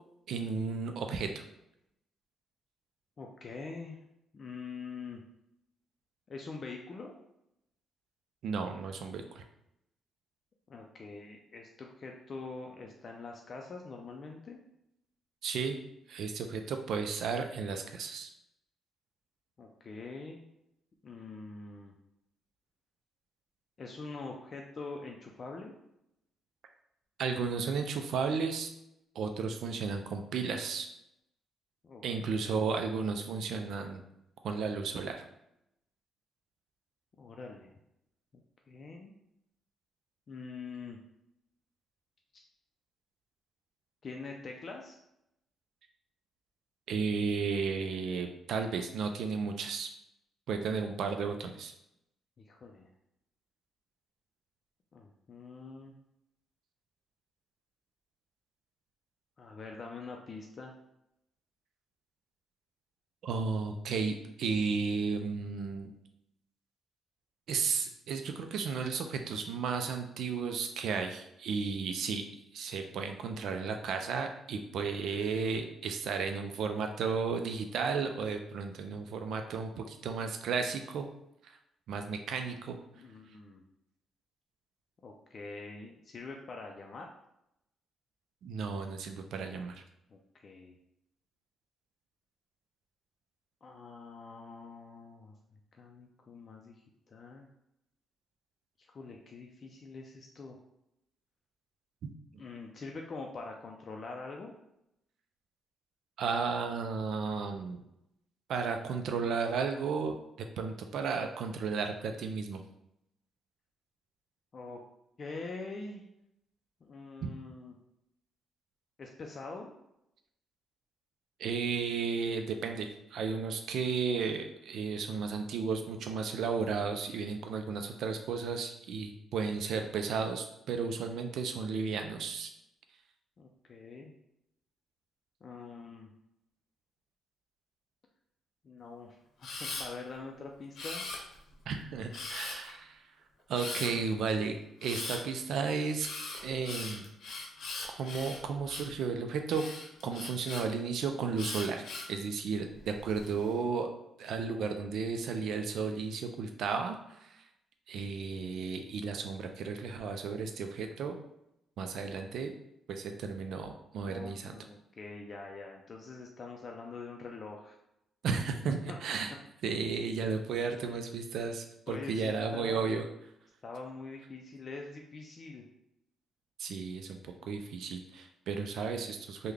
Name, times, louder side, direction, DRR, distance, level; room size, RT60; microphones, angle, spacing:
voice 1, 0.3-1.4 8.4-9.4 15.4-15.8 16.1-18.3 27.2-28.7 29.2-30.9 32.0-34.0 34.4-35.2 46.9-49.9 50.5-51.7 63.2-65.9 67.5-72.3 72.5-81.1 81.4-81.5 81.9-82.8 88.4-89.8 106.2-107.8 108.5-110.2 110.6-112.6 117.2-117.3 121.4-132.5 141.7-143.0 143.5-146.1 146.4-147.0 147.9-149.6 150.0-153.9 154.2-157.4 157.9-161.2 161.8-162.5 162.9-164.6 168.2-169.3 169.6-173.0 176.6-179.5, right 5 dB, 70° right, 6 dB, 0.4 m, -34 dB
voice 2, 3.2-4.0 4.3-5.2 6.3-7.2 10.7-14.6 19.6-20.5 21.0-22.0 23.8-25.7 31.8-32.0 32.4-32.6 37.2-37.7 38.7-39.1 40.3-41.0 42.3-42.4 44.0-45.0 52.4-52.9 54.9-55.9 59.4-60.8 82.9-83.6 85.0-87.1 90.1-90.8 93.6-95.3 95.7-96.8 97.1-97.5 98.8-100.6 102.4-104.5 114.5-114.8 115.2-116.0 116.8-117.7 119.0-119.7 133.4-134.1 135.4-136.1 138.6-141.1 164.1-167.8 168.9-169.2 171.9-172.9 173.6-175.6, left 3 dB, 45° left, 1 dB, 0.4 m, -44 dB
Camera, 139.4-139.9 140.8-141.5 142.1-142.7 143.5-143.9 144.8-145.2 146.0-149.0 149.5-150.6 151.4-152.1 152.8-153.3, left 3 dB, 70° left, 0.7 m, -40 dB
3.5 x 2.1 x 3.3 m, 0.82 s
cardioid pair, 90°, 0 cm